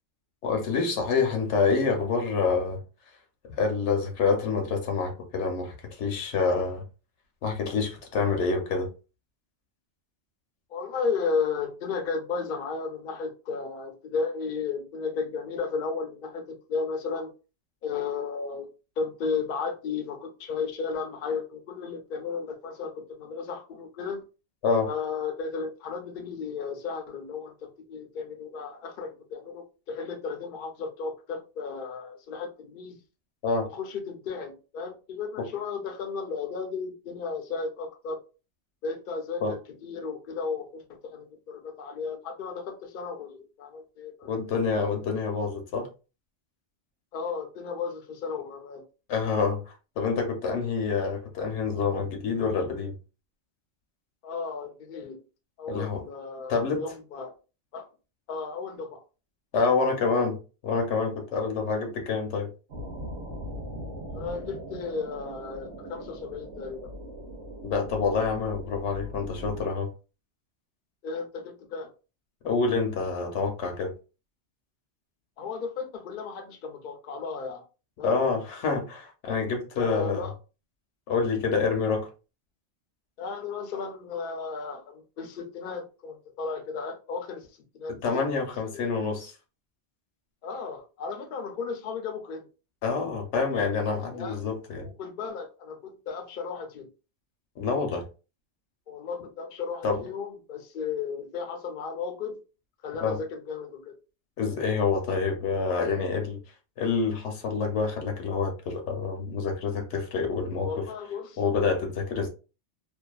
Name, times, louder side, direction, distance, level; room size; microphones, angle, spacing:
voice 1, 0.4-2.8 3.6-6.8 7.4-8.9 24.6-24.9 33.4-33.7 35.4-35.5 39.4-39.5 44.2-45.9 49.1-53.0 55.7-56.0 56.5-56.8 59.5-60.4 60.6-62.5 67.6-69.9 72.4-73.9 78.0-80.3 81.1-82.1 88.0-89.3 92.8-94.9 97.6-98.1 99.8-100.0 103.0-103.2 104.4-106.4 106.8-110.8 111.4-112.3, left 4 dB, 80° left, 1.0 m, -27 dB
voice 2, 10.7-17.3 17.8-18.7 19.0-24.2 24.9-33.0 33.7-38.2 38.8-44.3 47.1-48.8 54.2-55.2 55.6-57.3 57.7-57.8 58.3-59.0 64.1-66.9 71.0-71.9 75.4-77.6 78.0-78.2 79.8-80.3 83.2-87.5 87.7-88.3 88.7-88.9 90.4-92.4 94.1-94.4 94.8-96.9 98.9-102.4 102.8-103.9 110.6-111.4, left 5 dB, 60° left, 0.6 m, -34 dB
sound 1, 62.7-69.6, equal, 85° right, 1.0 m, -40 dB
2.6 x 2.2 x 2.3 m
omnidirectional pair, 1.2 m